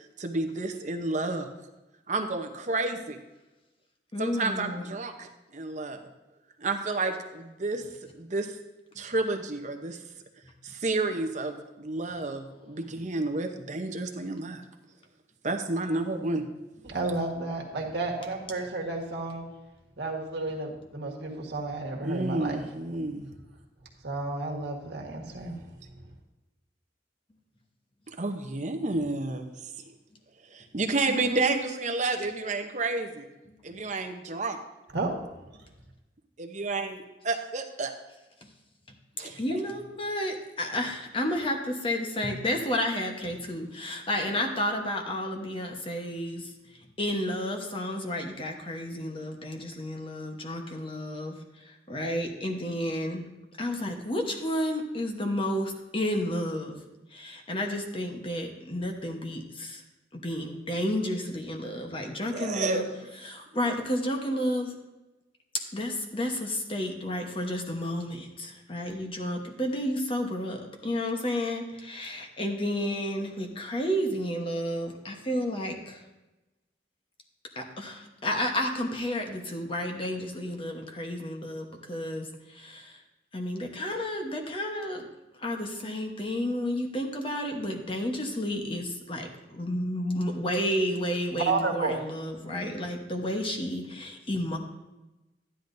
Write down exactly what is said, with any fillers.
to be this in love. I'm going crazy. Sometimes mm. I'm drunk in love. And I feel like this this trilogy or this series of love began with Dangerously in Love. That's my number one. I love that. Like that, when I first heard that song, that was literally the, the most beautiful song I had ever heard mm-hmm. in my life. So I love that answer. Oh, yes. You can't be dangerously in love if you ain't crazy, if you ain't drunk. Oh. If you ain't... Uh, uh, uh. You know what? I, I'm going to have to say the same. That's what I had, K two. Like, and I thought about all of Beyonce's in love songs, right? You got Crazy in Love, Dangerously in Love, Drunk in Love, right? And then I was like, which one is the most in love? And I just think that nothing beats being dangerously in love. Like Drunk in Love, right? Because Drunk in Love, that's that's a state, right, for just a moment, right? You're drunk, but then you sober up, you know what I'm saying? And then with Crazy in Love, I feel like I, I, I compared the two, right? Dangerously in Love and Crazy in Love, because I mean they kind of they kind of are the same thing when you think about it, but Dangerously is like way, way, way more in love, right? Like the way she emo-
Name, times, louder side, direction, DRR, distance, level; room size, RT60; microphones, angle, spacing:
voice 1, 0.2-1.5 2.1-3.2 4.2-6.0 6.6-7.8 8.1-8.5 9.0-10.0 10.6-14.6 15.4-16.4 22.0-23.3 28.1-29.5 30.5-33.3 33.6-34.6 36.4-37.9 39.2-39.4 62.3-62.9, right 3 dB, 40° right, 5 dB, 0.8 m, -30 dB
voice 2, 4.1-4.9 31.1-31.5 33.5-33.6 39.2-46.5 47.0-53.2 53.6-56.8 57.1-59.8 60.1-62.9 63.2-64.7 65.7-76.0 77.6-83.0 83.3-85.0 85.4-94.6, left 1 dB, 30° left, 3 dB, 1.0 m, -31 dB
voice 3, 16.8-19.5 20.0-22.6 24.0-25.5 34.9-35.1 91.4-92.0, right 3 dB, 70° right, 0 dB, 1.6 m, -31 dB
12.0 x 10.0 x 2.6 m, 1.0 s
head